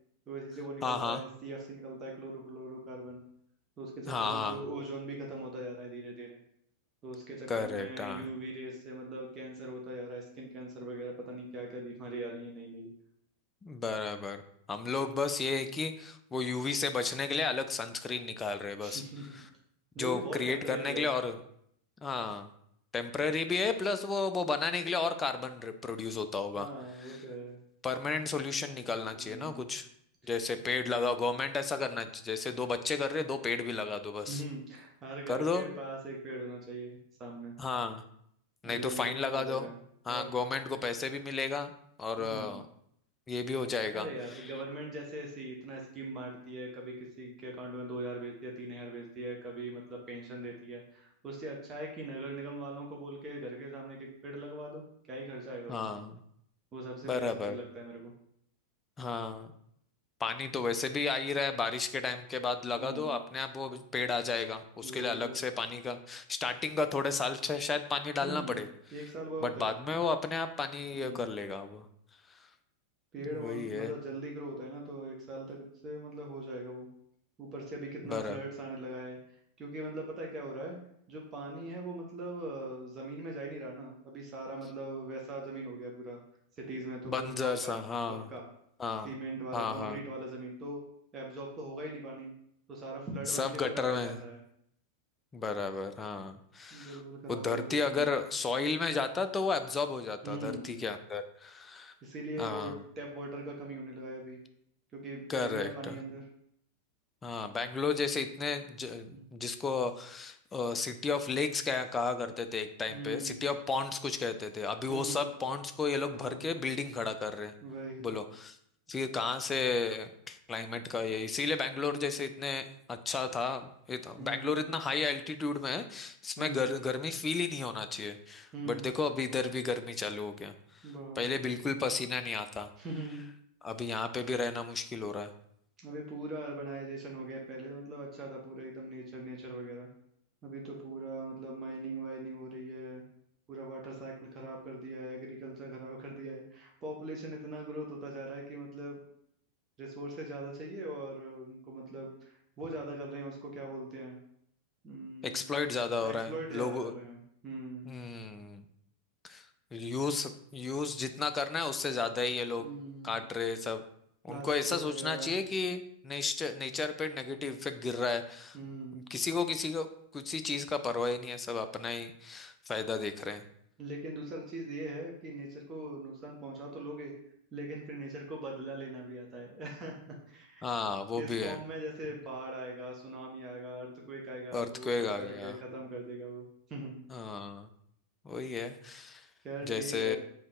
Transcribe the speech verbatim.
तो इसी से वो हाँ निकलता है, हाँ सी एफ सी निकलता है, क्लोरोफ्लोरोकार्बन। तो उसके चक्कर हाँ में जो हाँ। ओजोन भी खत्म होता जा रहा है धीरे धीरे। तो उसके चक्कर करेक्ट में हाँ। यूवी रेस से मतलब कैंसर होता जा रहा है, स्किन कैंसर वगैरह, पता नहीं क्या क्या बीमारी आ रही है नई नई। बराबर। हम लोग बस ये है कि वो यूवी से बचने के लिए अलग सनस्क्रीन निकाल रहे हैं बस, वो भी जो बहुत क्रिएट करने के टेम्परेरी लिए। है। और हाँ, टेम्पररी भी है, प्लस वो वो बनाने के लिए और कार्बन प्रोड्यूस होता होगा। हाँ वो तो है। परमानेंट सॉल्यूशन निकालना चाहिए ना कुछ। जैसे पेड़ लगाओ, गवर्नमेंट ऐसा करना चाहिए, जैसे दो बच्चे कर रहे हैं, दो पेड़ भी लगा दो बस। हर घर कर दो। के पास एक पेड़ होना चाहिए सामने। हाँ, नहीं तो फाइन एनवायरमेंट लगा दो। बचा रहे हैं। हाँ, गवर्नमेंट को पैसे भी मिलेगा, और हम्म। अ, ये भी हो जाएगा। अरे यार गवर्नमेंट जैसे ऐसी इतना स्कीम बांटती है, कभी किसी के अकाउंट में दो हजार भेजती है, तीन हजार भेजती है, कभी मतलब पेंशन देती है। उससे अच्छा है कि नगर निगम वालों को बोल के घर के सामने एक एक पेड़ लगवा दो, क्या ही खर्चा आएगा उसमें। हाँ वो सबसे बेस्ट चीज बराबर। लगता है मेरे को। हाँ, पानी तो वैसे भी आ ही रहा है, बारिश के टाइम के बाद लगा दो, हम्म। अपने आप वो पेड़ आ जाएगा। उसके लिए वही अलग तो। से पानी का, स्टार्टिंग का थोड़े साल से शायद पानी डालना पड़े, हम्म, एक साल बट बहुत है। बाद में वो अपने आप पानी ये कर हम्म। लेगा वो। पेड़ बहुत वही है। मतलब जल्दी ग्रो होता है ना, तो एक साल तक से मतलब हो जाएगा वो। ऊपर से अभी कितना बराबर। फ्लड्स आने लगा है। क्योंकि मतलब पता है क्या हो रहा है, जो पानी है वो मतलब अ, जमीन में जा ही नहीं रहा ना अभी, सारा मतलब वैसा जमीन हो गया पूरा। सिटीज में तो पूरा बंजर पक्का, सा हाँ। पक्का हाँ सीमेंट वाला हाँ कंक्रीट हाँ। वाला जमीन, तो एब्जॉर्ब तो होगा ही नहीं पानी। तो सारा फ्लड सब वाली जगह पे गटर चला जाता में। है। बराबर हाँ। बिल्कुल वो खराब कर धरती दिया इन्होंने। अगर सॉइल में जाता तो वो एब्जॉर्ब हो जाता हम्म। धरती के अंदर। इसीलिए वो हाँ टैप वाटर का कमी होने लगा है अभी, क्योंकि जा नहीं रहा करेक्ट। पानी अंदर। हाँ, बैंगलोर जैसे इतने ज, जिसको सिटी ऑफ लेक्स क्या कहा करते थे एक टाइम पे, हम्म। सिटी ऑफ पॉन्ड्स कुछ कहते थे, अभी वो हम्म। सब पॉन्ड्स को ये लोग भर के बिल्डिंग खड़ा कर रहे हैं। वही। बोलो, फिर कहाँ से क्लाइमेट का ये, इसीलिए बैंगलोर जैसे इतने अच्छा था। इत, हम्म। बैंगलोर इतना हाई एल्टीट्यूड में है, इसमें गर, गर्मी फील ही नहीं होना चाहिए। बट हम्म। देखो अभी इधर भी गर्मी चालू हो गया। बहुत। पहले बिल्कुल पसीना नहीं आता, अभी यहाँ पे भी रहना मुश्किल हो रहा है। अभी पूरा अर्बनाइजेशन हो गया, पहले मतलब अच्छा था पूरा एकदम नेचर नेचर वगैरह। अभी तो पूरा मतलब माइनिंग वाइनिंग हो रही है। पूरा वाटर साइकिल खराब कर दिया है, एग्रीकल्चर खराब कर दिया है। पॉपुलेशन इतना ग्रोथ होता जा रहा है कि मतलब रिसोर्सेज ज़्यादा चाहिए, और उनको मतलब वो ज़्यादा कर रहे हैं, उसको क्या बोलते हैं, एक्सप्लॉइट ज्यादा हो रहा है एक्सप्लॉइट ज़्यादा लोग। कर रहे हैं। हम्म। हम्म। यूज यूज जितना करना है उससे ज्यादा ही ये लोग हम्म। काट रहे हैं सब। उनको ऐसा प्लास्टिक सोचना वगैरह। चाहिए कि नेचर नेचर पे नेगेटिव इफेक्ट गिर रहा है, हम्म। किसी को किसी को किसी चीज का परवाह ही नहीं है, सब अपना ही फायदा देख रहे हैं। लेकिन दूसरा चीज ये है कि नेचर को नुकसान पहुंचा तो लोगे, लेकिन फिर नेचर को बदला लेना भी आता है। हाँ वो किस भी है। फॉर्म में, जैसे बाढ़ आएगा, सुनामी आएगा, अर्थक्वेक आएगा, तो उसी अर्थक्वेक में आ गया। करके खत्म कर देगा वो। हाँ वही है। खैर ठीक जैसे। है।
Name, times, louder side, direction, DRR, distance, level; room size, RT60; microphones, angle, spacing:
voice 1, 0.3-3.2 3.8-6.4 7.0-12.9 18.8-19.3 19.9-21.1 26.6-27.6 29.1-29.7 30.2-30.3 34.3-37.5 38.6-39.7 40.1-40.5 42.2-42.6 43.9-56.0 56.7-58.1 62.8-63.2 64.8-65.4 68.2-68.6 68.9-69.7 70.9-71.3 73.1-76.9 77.4-79.2 79.6-80.8 81.1-86.2 86.6-87.8 88.1-88.5 89.0-90.8 91.1-92.3 92.7-94.4 96.7-98.1 100.2-100.7 102.0-104.4 104.9-106.3 109.1-109.2 112.9-113.5 114.9-115.3 116.3-116.4 117.6-118.1 121.9-122.1 124.2-124.6 126.4-126.7 128.5-128.9 130.8-131.2 132.8-133.3 135.8-139.9 140.4-143.0 143.5-149.0 149.8-154.2 154.8-155.4 156.0-157.9 162.6-163.1 164.3-165.3 168.5-169.0 173.8-177.2 177.5-180.7 181.1-187.0 189.4-190.2, right 1 dB, 25° right, -1 dB, 0.8 m, -41 dB
voice 2, 0.8-1.2 4.1-4.6 7.5-8.3 13.6-14.4 14.7-19.0 19.3-19.4 20.0-21.3 22.0-22.5 22.9-26.7 27.0-27.2 27.8-29.9 30.3-34.4 35.3-35.7 37.6-38.0 38.6-39.7 40.1-41.7 42.0-42.6 43.3-44.1 55.7-56.2 57.0-57.6 59.0-59.5 60.2-68.7 69.4-71.8 73.4-73.9 78.0-78.4 87.0-88.3 88.8-89.1 89.5-90.0 93.3-94.2 95.3-97.0 97.3-101.9 102.4-102.7 105.3-106.0 107.2-117.5 118.0-118.6 118.9-130.5 131.2-132.7 133.6-135.3 155.2-156.9 157.8-158.6 159.2-159.5 159.7-162.7 163.0-163.8 164.2-168.6 168.9-169.9 170.1-173.4 180.6-181.6 184.5-185.6 187.1-187.7 188.2-189.3 189.6-190.2, left 4 dB, 15° left, 8 dB, 0.4 m, -33 dB
3.5 x 2.8 x 3.6 m, 0.70 s
figure-of-eight pair, 90°, 0 cm